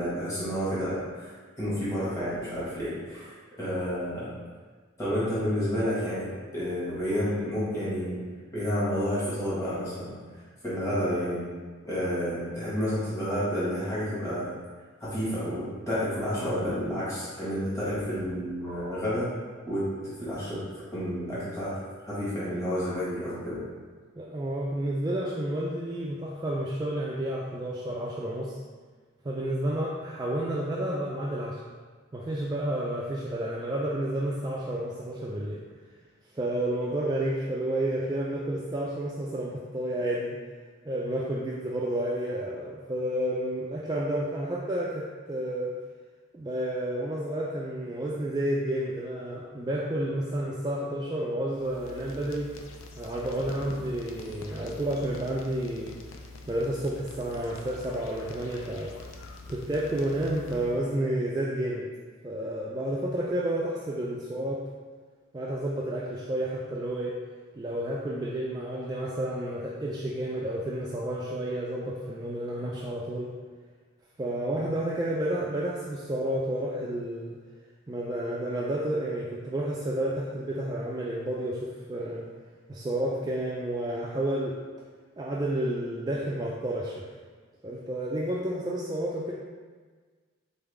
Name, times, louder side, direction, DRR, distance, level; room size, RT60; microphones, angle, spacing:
voice 1, 0.0-4.3 5.0-8.2 8.5-10.1 10.6-11.5 11.8-14.5 15.0-19.3 19.7-20.6 20.9-23.6, equal, 15° left, -11 dB, 1.5 m, -30 dB
voice 2, 24.2-28.6 29.2-31.6 32.1-35.6 36.3-40.4 40.8-45.7 46.3-52.5 53.0-56.0 56.5-58.9 59.5-61.9 62.2-64.6 65.3-67.2 67.6-73.3 74.2-77.4 77.9-82.3 82.7-84.6 85.2-87.1 87.6-89.3, right 1 dB, 20° right, -4 dB, 0.3 m, -30 dB
sound 1, 51.5-60.9, left 2 dB, 75° left, 0.5 m, -45 dB
4.0 x 3.5 x 3.4 m, 1.5 s
head